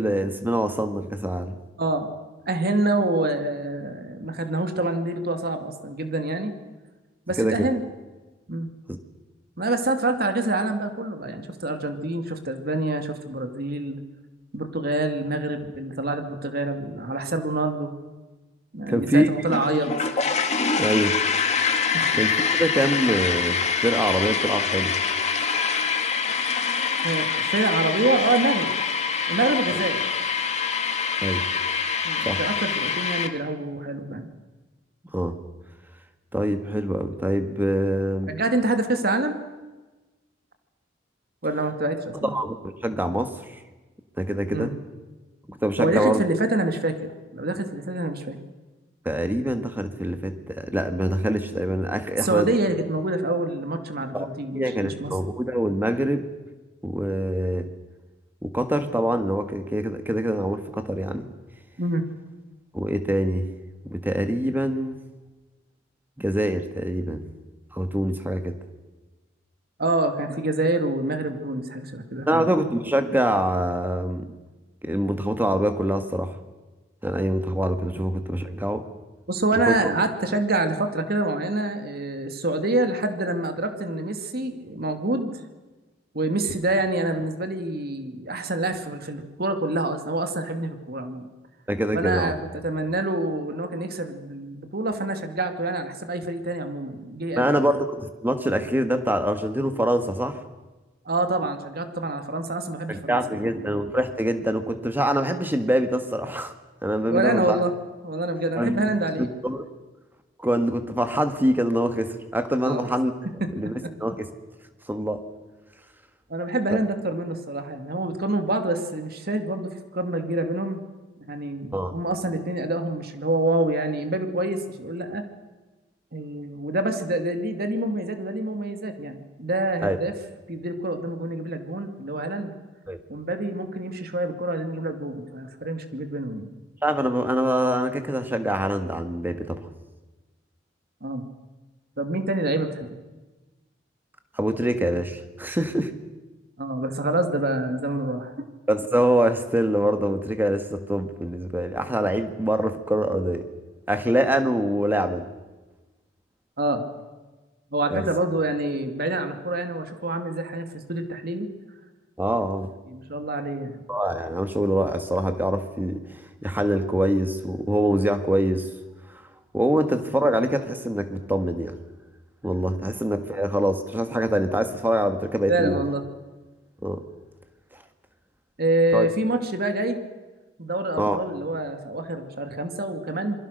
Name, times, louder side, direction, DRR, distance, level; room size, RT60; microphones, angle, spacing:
voice 1, 0.0-1.6 7.4-7.7 8.9-9.0 18.9-19.3 20.8-21.2 22.2-25.0 31.2-31.4 32.3-32.4 35.1-35.4 36.3-38.3 42.2-42.6 42.8-43.3 44.2-44.7 45.5-46.2 49.1-52.5 54.1-54.3 54.6-56.3 56.8-57.7 58.4-61.3 62.7-63.5 63.9-65.0 66.2-67.2 67.7-68.6 72.3-74.3 74.8-76.3 77.0-78.8 79.7-79.8 91.7-92.4 97.4-100.4 102.9-106.5 106.8-107.6 108.6-108.8 109.2-109.7 110.4-113.1 113.6-113.7 114.0-114.3 114.9-115.2 121.7-121.9 129.8-130.0 132.9-133.0 136.8-139.6 144.4-145.9 148.7-153.5 153.9-155.3 157.9-158.0 162.2-162.7 163.9-166.0 166.4-168.7 169.5-171.8 172.4-175.8 176.8-177.0 178.9-179.1 181.0-181.2, equal, 10° right, 8 dB, 1.7 m, -24 dB
voice 2, 1.8-2.1 2.5-6.5 7.3-7.8 8.5-8.7 9.6-14.0 14.5-17.9 18.7-19.9 21.9-22.1 27.0-28.7 29.3-30.0 32.0-34.3 38.3-39.4 41.4-42.3 44.5-44.7 45.8-48.4 52.2-55.1 61.8-62.0 69.8-72.4 79.3-85.4 86.1-91.2 91.9-92.4 92.6-97.7 101.1-103.8 107.1-107.7 108.0-109.3 112.6-112.8 113.4-113.5 116.3-120.8 121.2-125.2 126.1-130.1 130.5-132.5 133.1-136.5 141.0-141.3 142.0-143.0 146.6-148.3 156.6-156.9 157.7-161.5 162.9-163.8 175.5-176.0 178.6-180.0 180.6-183.4, right 2 dB, 55° right, 7 dB, 2.4 m, -26 dB
sound 1, 19.5-33.3, left 5 dB, 40° left, 1.9 m, -25 dB
27.5 x 22.0 x 6.6 m, 1.2 s
head